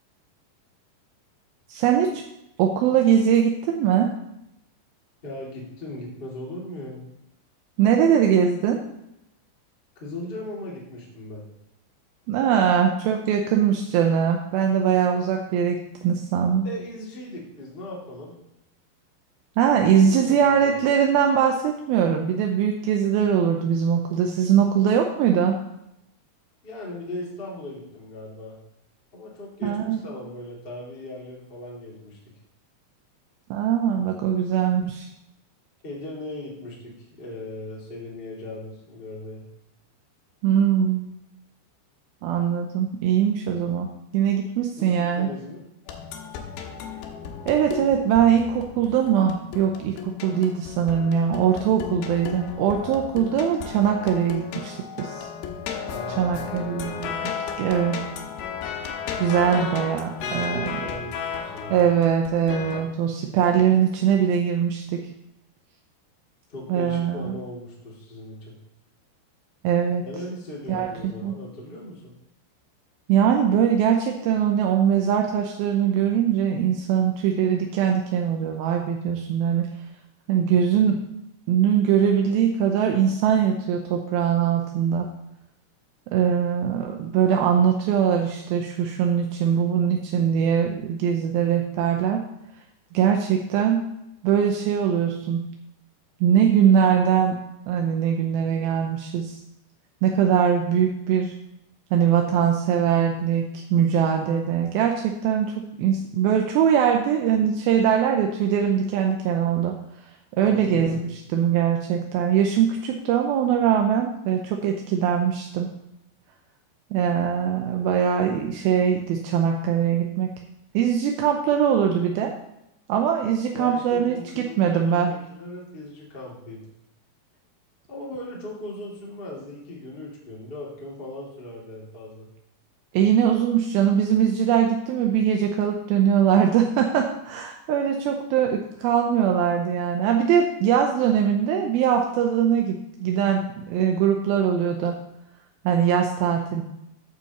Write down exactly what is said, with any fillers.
Sen hiç okulla geziye gittin mi? Ya gittim gitmez olur muyum? Nereleri gezdin? Kızılcahamam'a gitmiştim ben. Aa, çok yakınmış canım. Ben de bayağı uzak bir yere gittiniz sandım. E izciydik biz ne yapalım? Ha, izci ziyaretlerinden bahsetmiyorum. Bir de büyük geziler olurdu bizim okulda. Sizin okulda yok muydu? Yani bir de İstanbul'a gittim galiba. Ama çok geçmiş Ha, zaman böyle tarihi yerleri falan gezmiştik. ha, bak o güzelmiş. Edirne'ye gitmiştik e, Selimiye Camisi'ni görmeye. Hmm, anladım. İyiymiş o zaman. Yine gitmişsin Siz yani. gittiniz mi? Evet, evet, ben ilkokulda mı? Yok, ilkokul değildi sanırım ya. Ortaokuldaydı. Ortaokulda Çanakkale'ye gitmiştik biz. Aa, Çanakkale'ye gitmiştik. Evet. Güzel bayağı. Ee, çok güzelmiş. evet, evet. O siperlerin içine bile girmiştik. Çok değişik bir anı Ee, olmuştur sizin için. Neler evet. hissediyordun o zaman Gerçekten. hatırlıyor musun? Yani böyle gerçekten o ne o mezar taşlarını görünce insanın tüyleri diken diken oluyor. Vay be diyorsun yani. Hani gözünün görebildiği kadar insan yatıyor toprağın altında. Ee, Böyle anlatıyorlar işte şu şunun için bu bunun için diye gezide rehberler. Gerçekten böyle şey oluyorsun. Ne günlerden hani ne günlere gelmişiz. Ne kadar büyük bir hani vatanseverlik, mücadele. Gerçekten çok ins- böyle çoğu yerde hani şey derler ya tüylerim diken diken oldu. Öyle gezmiştim gerçekten. Yaşım küçüktü ama ona rağmen e, çok etkilenmiştim. Ee, bayağı şeydi Çanakkale'ye gitmek. İzci kampları olurdu bir de. Ama izci Ya işte kamplarına hiç bizim gitmedim ben. okuldakilerin izci kampıydı. Ama böyle çok uzun sürmezdi. İki gün, üç gün, dört gün falan sürerdi en fazla. E yine uzunmuş canım. Bizim izciler gitti mi bir gece kalıp dönüyorlardı. Öyle çok da kalmıyorlardı yani. Ha, bir de yaz döneminde bir haftalığına git- giden e, gruplar oluyordu. Hani yaz tatil.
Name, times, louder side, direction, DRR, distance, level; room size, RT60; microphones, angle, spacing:
voice 1, 1.7-2.2 2.6-4.1 7.8-8.8 12.3-16.7 19.6-25.6 29.6-30.0 33.5-35.1 40.4-41.1 42.2-45.3 47.5-55.3 56.2-58.0 59.2-60.8 61.7-65.1 66.7-67.3 69.6-70.1 70.7-71.4 73.1-79.7 80.3-81.0 81.5-85.1 86.1-92.2 92.9-93.8 94.2-95.4 96.2-97.4 97.7-99.4 100.0-101.3 101.9-105.5 105.8-109.8 110.4-115.7 116.9-120.3 120.7-122.3 122.9-125.1 132.9-145.0 145.7-146.6, right 8 dB, 80° right, 3 dB, 2.2 m, -22 dB
voice 2, 5.2-7.1 10.0-11.4 16.6-18.3 19.9-20.7 26.6-28.6 29.1-32.2 35.8-39.4 44.8-45.6 55.8-56.6 60.2-61.9 66.5-68.5 70.0-72.1 110.4-111.0 123.5-126.6 127.9-132.3, left 1 dB, 20° left, -5 dB, 1.8 m, -38 dB
sound 1, 45.9-62.8, left 7 dB, 85° left, 3.3 m, -34 dB
14.5 x 7.1 x 3.0 m, 0.83 s
omnidirectional pair, 5.0 m